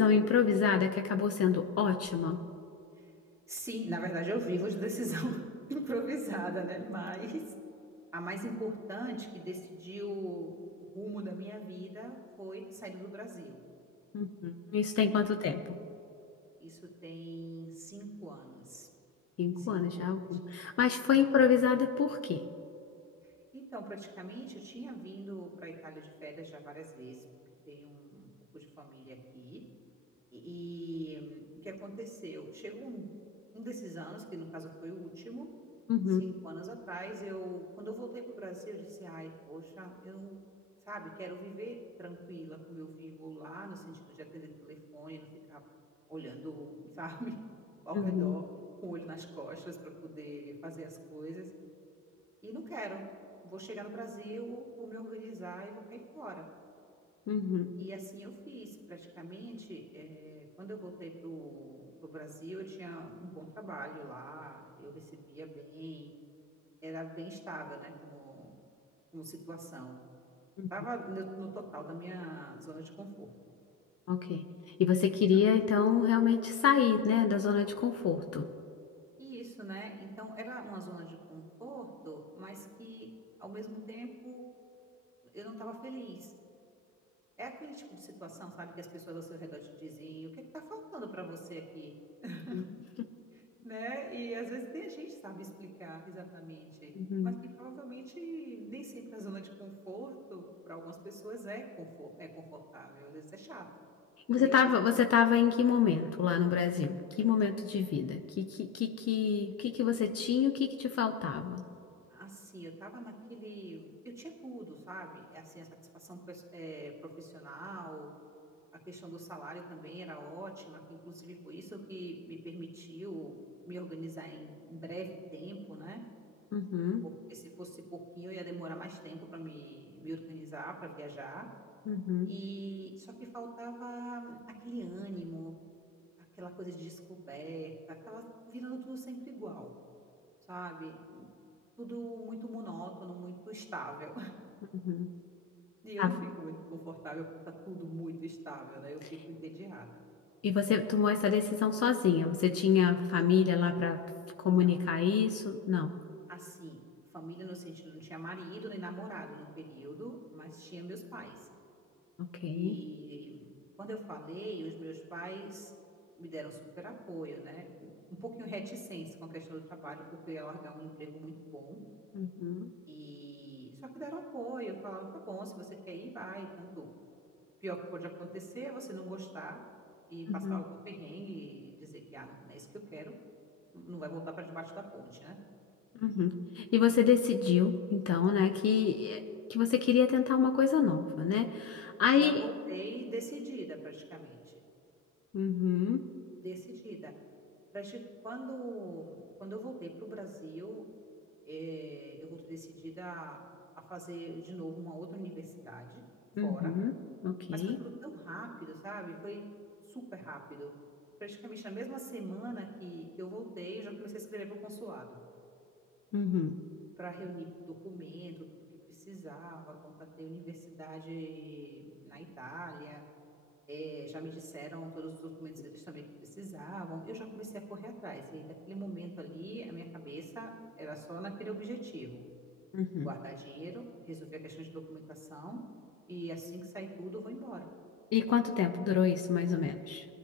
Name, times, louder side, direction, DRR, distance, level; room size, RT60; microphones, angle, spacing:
voice 1, 0.0-2.4 14.1-15.6 19.4-22.4 35.9-36.2 47.9-48.4 57.3-57.9 70.6-70.7 74.1-74.4 74.8-78.5 92.5-92.6 96.9-97.3 104.3-111.6 126.5-127.0 131.9-132.3 144.8-145.1 146.0-146.2 150.4-154.0 154.4-155.9 162.2-162.8 172.1-172.7 180.3-180.6 185.9-189.2 189.5-192.4 195.3-196.0 206.3-206.9 207.2-207.8 216.1-216.5 232.7-233.1 238.1-240.0, left 7 dB, 55° left, 8 dB, 0.7 m, -28 dB
voice 2, 3.5-5.4 5.7-7.5 8.1-10.5 10.9-13.6 15.0-15.1 16.6-18.9 19.6-20.4 21.1-21.2 23.5-27.2 27.7-28.3 28.5-29.6 30.3-33.1 33.5-35.5 36.2-40.4 40.8-45.6 46.1-47.4 47.9-48.4 48.8-51.5 52.4-53.1 53.4-56.4 57.8-66.1 66.8-68.6 69.1-70.0 70.7-73.3 75.0-75.6 79.2-83.1 83.4-84.4 85.3-86.3 87.4-91.9 92.2-92.6 93.3-96.9 97.2-103.6 104.4-104.6 112.1-115.7 115.9-118.1 118.9-126.0 127.0-131.5 132.2-134.4 134.6-135.5 136.4-139.7 140.5-141.3 141.8-144.3 145.8-147.3 147.7-149.0 149.3-149.9 154.5-154.8 156.3-156.8 157.1-161.4 162.5-163.5 163.8-165.7 166.2-167.9 168.2-171.8 172.9-176.9 177.6-179.6 180.1-183.1 183.7-185.4 192.1-194.5 196.4-197.1 197.7-200.8 201.4-203.4 203.9-206.0 206.4-206.7 207.5-209.4 209.9-210.7 211.2-215.2 217.0-218.3 218.9-223.0 223.7-232.2 233.0-235.6 236.1-237.7, right 1 dB, 10° right, -3 dB, 2.4 m, -43 dB
18.5 x 12.5 x 2.9 m, 2.8 s
cardioid pair, 90°, 30 cm